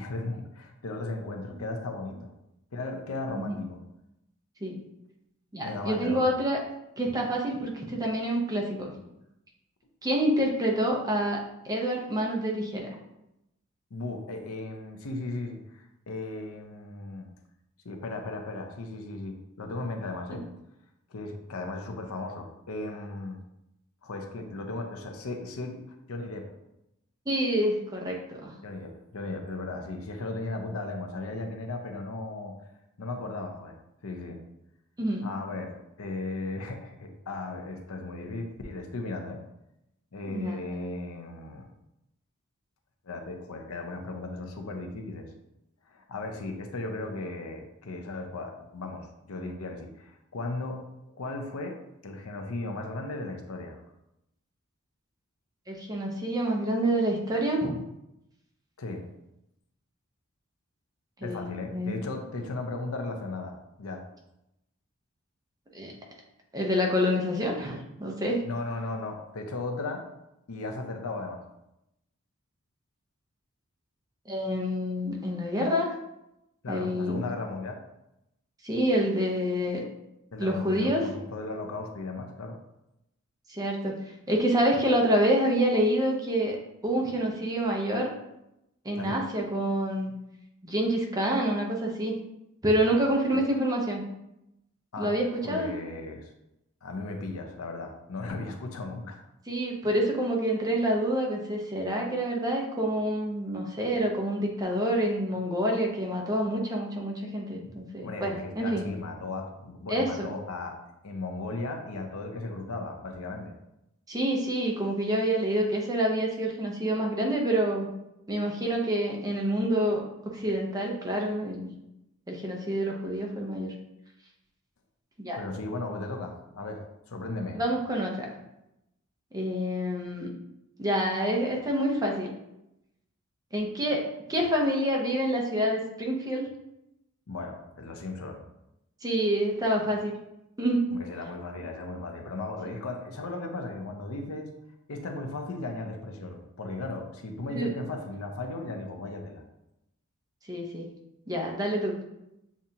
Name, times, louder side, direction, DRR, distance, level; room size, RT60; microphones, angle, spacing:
voice 1, 0.0-2.3 2.7-3.8 5.6-6.3 13.9-17.3 17.8-20.4 21.1-23.4 24.0-25.8 26.1-26.5 28.6-32.6 33.0-33.7 34.0-34.4 35.2-39.4 40.1-41.7 43.0-45.3 45.9-53.8 58.8-59.1 61.2-64.0 68.4-70.0 70.5-71.4 76.6-77.8 80.3-82.6 88.9-89.2 93.3-93.4 94.9-95.1 95.4-96.3 96.8-99.2 108.0-110.8 111.0-113.6 125.4-127.6 137.3-138.4 140.9-144.5 144.9-149.4, left 2 dB, 90° left, 4 dB, 0.7 m, -36 dB
voice 2, 5.5-6.6 7.0-8.9 10.0-12.9 20.3-20.4 27.3-28.5 35.0-35.3 40.3-40.6 55.7-57.8 61.2-62.0 65.7-65.9 66.5-68.4 74.3-75.9 76.7-77.2 78.6-79.8 80.4-81.1 83.5-83.9 84.3-86.6 86.8-88.1 88.8-90.1 90.6-92.1 92.6-94.0 95.0-95.7 99.5-108.8 109.9-110.3 114.1-117.9 118.3-121.7 122.3-123.7 125.2-125.4 127.5-128.3 129.3-130.3 130.8-132.3 133.5-136.5 139.0-140.2 140.6-140.9 147.5-147.7 150.5-150.9 151.3-152.0, equal, 20° right, 0 dB, 0.7 m, -27 dB
7.1 x 2.4 x 2.8 m, 0.86 s
head